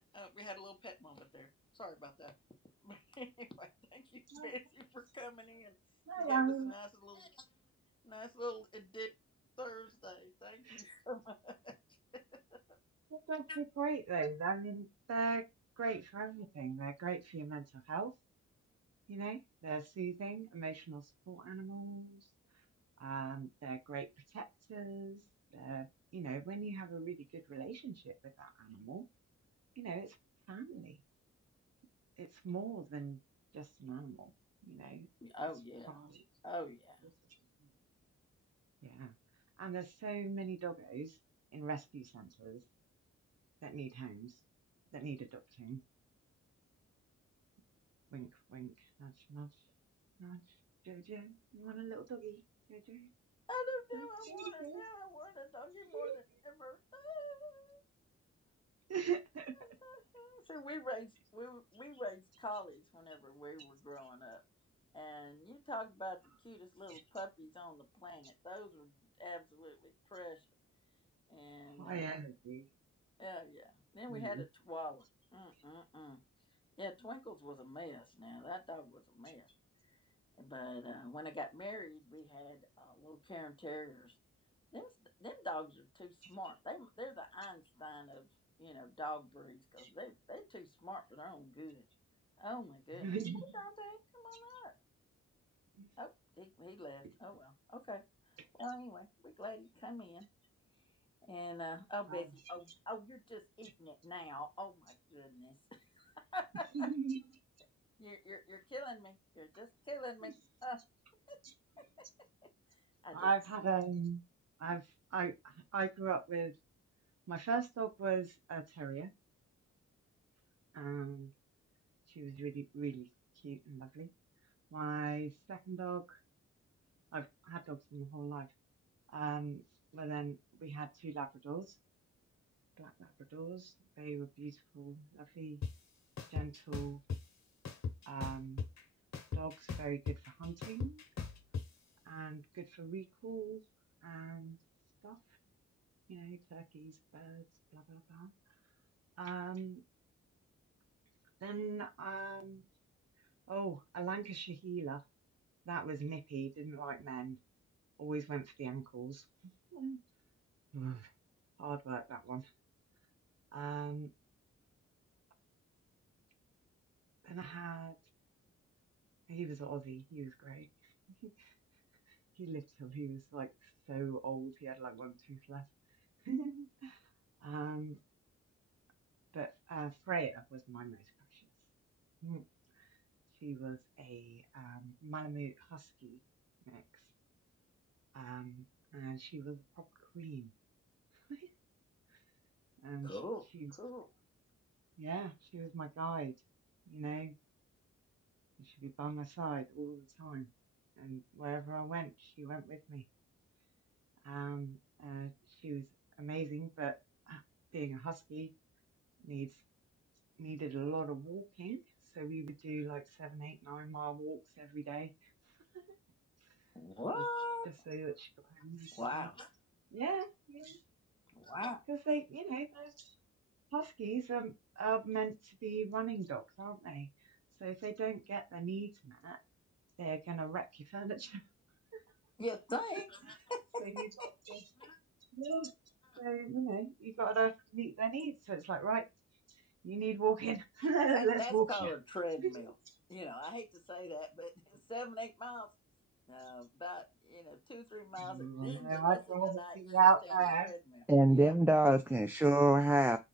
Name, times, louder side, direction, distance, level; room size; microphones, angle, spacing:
voice 1, 0.0-1.5 1.7-2.3 2.8-5.7 6.2-6.4 6.7-7.4 8.0-9.1 9.6-11.7 12.1-12.2 12.5-12.8 13.5-13.6 35.2-36.0 36.4-37.0 53.5-57.8 59.6-64.4 64.9-66.2 66.4-68.9 69.2-70.4 71.3-72.0 73.2-75.1 75.3-76.2 76.8-79.5 80.4-84.2 84.7-84.9 85.2-88.3 88.6-91.8 92.4-93.2 93.5-94.7 96.0-96.1 96.4-98.0 98.6-100.3 101.2-106.9 108.0-110.3 110.6-110.8 111.3-111.4 113.0-113.3 193.0-194.1 216.7-217.7 218.9-219.5 221.3-221.8 232.4-234.3 234.8-235.0 241.1-242.7 243.1-245.7 246.3-249.2 249.6-249.8 250.6-251.0 251.3-251.5, left 1 dB, 15° left, 1.1 m, -45 dB
voice 2, 6.1-6.7 10.6-10.8 13.1-15.4 15.8-18.1 19.1-22.2 23.0-24.1 24.3-25.2 25.5-25.9 26.1-29.0 29.8-30.2 30.5-31.0 32.2-33.2 33.5-34.3 34.6-35.1 36.0-36.2 38.8-39.1 39.6-41.2 41.5-42.6 43.6-44.3 44.9-45.8 48.1-48.7 49.0-49.5 50.2-50.4 50.8-52.4 52.7-53.1 54.3-54.8 55.9-56.2 58.9-59.5 66.9-67.0 71.8-72.7 74.1-74.4 89.8-89.9 93.0-93.4 95.8-95.9 102.1-102.2 106.7-107.2 110.2-110.3 111.4-111.5 113.1-114.2 114.6-114.8 115.1-116.5 117.3-119.1 120.7-121.3 122.1-123.1 123.4-124.1 124.7-126.2 127.1-128.5 129.1-129.6 129.9-131.7 132.8-135.6 136.3-137.0 138.1-138.6 139.3-141.0 142.1-143.6 144.0-144.6 145.0-145.2 146.1-147.4 147.7-148.3 149.2-149.8 151.4-152.6 153.5-155.0 155.7-157.4 158.0-159.2 159.7-160.0 160.7-161.1 161.6-162.5 163.5-164.1 167.2-167.9 169.3-170.7 171.2-171.5 172.4-175.6 176.2-177.0 177.4-178.0 179.3-181.0 181.3-181.4 182.2-182.4 183.4-186.2 186.7-186.8 188.1-188.6 188.9-189.8 190.1-190.5 191.3-191.5 192.8-193.1 193.6-193.7 195.0-196.3 196.9-197.3 198.6-200.5 201.0-203.0 204.2-205.3 205.6-205.8 206.2-207.0 207.3-207.4 207.7-208.5 209.2-209.5 210.4-211.8 212.1-215.1 217.9-218.3 218.6-219.3 219.9-220.8 221.9-223.1 223.7-227.1 227.6-229.4 230.0-231.4 231.9-232.0 233.8-234.6 235.3-235.7 236.2-239.0 239.8-241.9 242.4-242.6 248.2-250.7, right 6 dB, 55° right, 0.7 m, -39 dB
sound 1, 135.6-135.7 136.2-137.2 137.6-138.8 139.1-141.6, left 5 dB, 60° left, 1.0 m, -39 dB
voice 3, 251.1-253.2, right 1 dB, 5° right, 0.5 m, -26 dB
3.2 x 2.4 x 3.9 m
cardioid pair, 55°, 30 cm